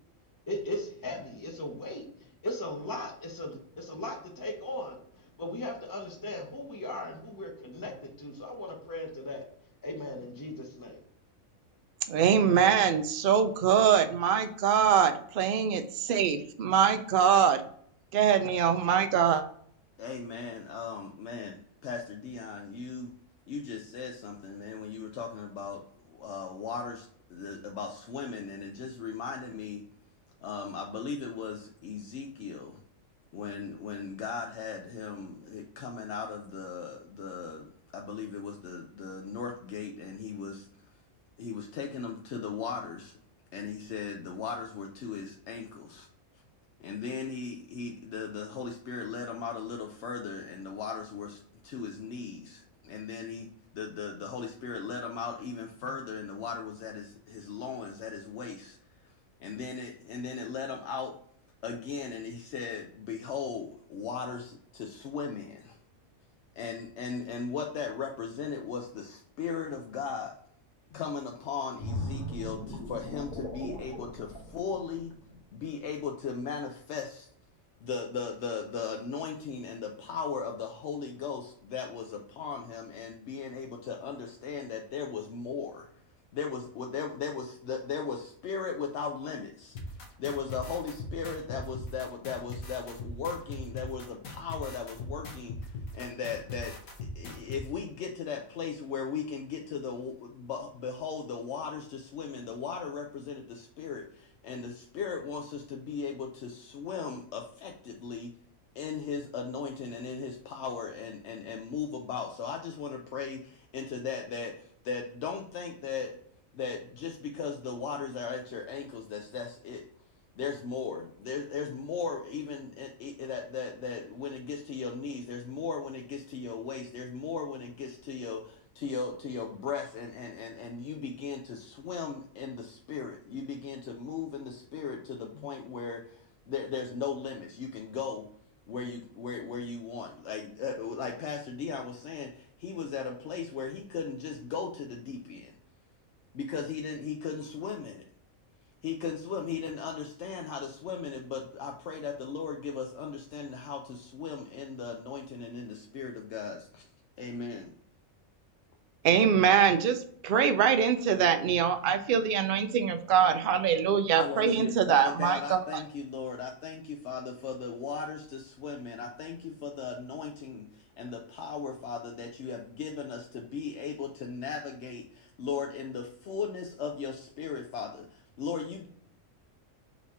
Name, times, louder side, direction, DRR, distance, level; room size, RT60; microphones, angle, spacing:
voice 1, 0.5-2.0 2.4-9.4 9.8-11.0, left 1 dB, 20° left, 2 dB, 0.7 m, -37 dB
voice 2, 12.1-17.7 18.1-19.4 159.0-160.0 160.2-165.6, right 8 dB, 75° right, 9 dB, 0.5 m, -24 dB
voice 3, 20.0-23.1 23.5-25.8 26.1-29.8 30.4-32.8 33.3-40.7 41.4-43.1 43.5-46.1 46.8-53.5 53.7-58.8 59.4-61.2 61.6-65.8 66.6-70.3 70.9-75.1 75.5-77.3 77.8-85.9 86.3-89.8 90.2-95.6 95.9-96.8 97.2-108.3 108.7-116.2 116.5-119.9 120.4-138.3 138.7-145.6 146.3-148.0 148.8-156.9 157.2-157.7 164.1-178.9, left 6 dB, 65° left, 2 dB, 0.8 m, -37 dB
sound 1, 71.8-75.4 75.8-76.0, left 1 dB, 40° left, 1.2 m, -38 dB
sound 2, 89.7-97.6, left 2 dB, 80° left, 1.3 m, -40 dB
4.0 x 2.7 x 4.6 m, 0.62 s
omnidirectional pair, 1.4 m